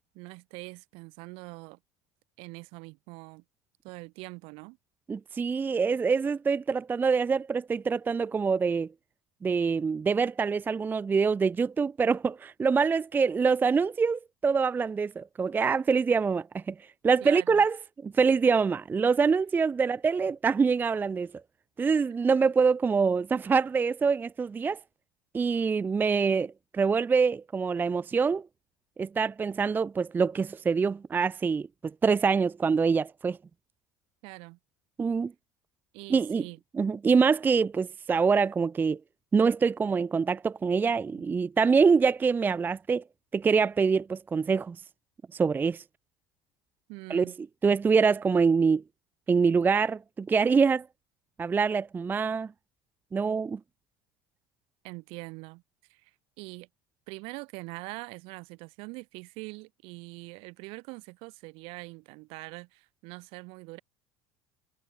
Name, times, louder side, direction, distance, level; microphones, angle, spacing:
voice 1, 0.1-1.8 2.4-3.4 3.8-4.8 17.2-17.6 34.2-34.6 35.9-36.6 46.9-47.4 54.8-55.6 55.9-56.1 56.4-56.7 57.1-63.8, right 27 dB, 70° right, 3.9 m, -43 dB
voice 2, 5.1-8.9 9.4-16.7 17.0-17.8 18.0-21.3 21.8-24.8 25.3-28.4 29.0-33.4 35.0-35.3 36.1-36.5 36.7-39.0 39.3-43.0 43.3-44.8 45.3-45.8 47.1-47.3 47.6-48.8 49.3-50.9 51.4-52.5 53.1-53.6, right 5 dB, 20° right, 0.4 m, -25 dB
supercardioid pair, 100°, 10 cm